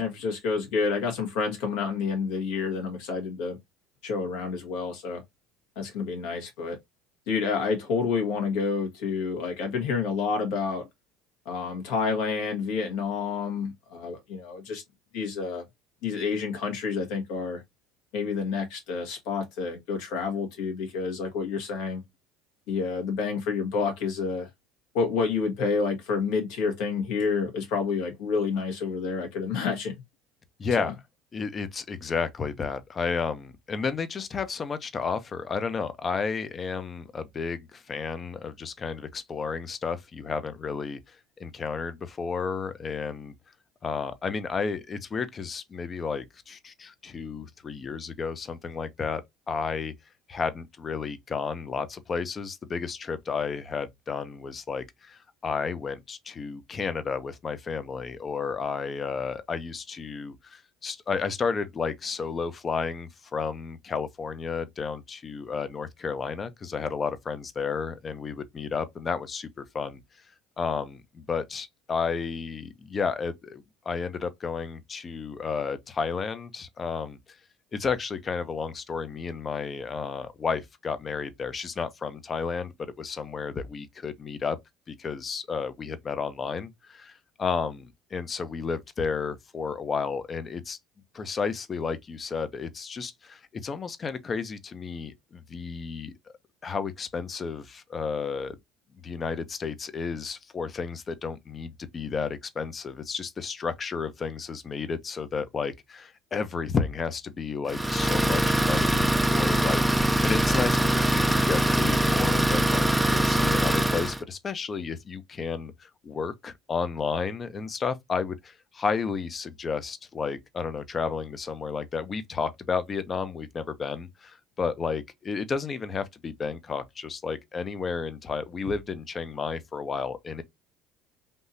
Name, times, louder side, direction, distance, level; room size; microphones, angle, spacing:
voice 1, 0.0-3.6 4.0-5.2 5.7-6.8 7.3-10.8 11.4-14.8 15.1-15.6 16.0-17.6 18.1-22.0 22.7-24.5 24.9-29.9 30.8-30.9, left 5 dB, 75° left, 1.6 m, -29 dB
voice 2, 30.6-30.9 31.3-43.3 43.8-49.2 49.5-49.9 50.3-70.0 70.6-77.4 77.7-84.6 84.9-90.8 91.1-96.1 96.6-98.6 99.0-130.4, left 5 dB, 35° left, 0.7 m, -32 dB
Idling, 107.7-114.2, right 1 dB, 5° right, 0.5 m, -23 dB
3.6 x 2.7 x 2.7 m
supercardioid pair, 85°, 0 cm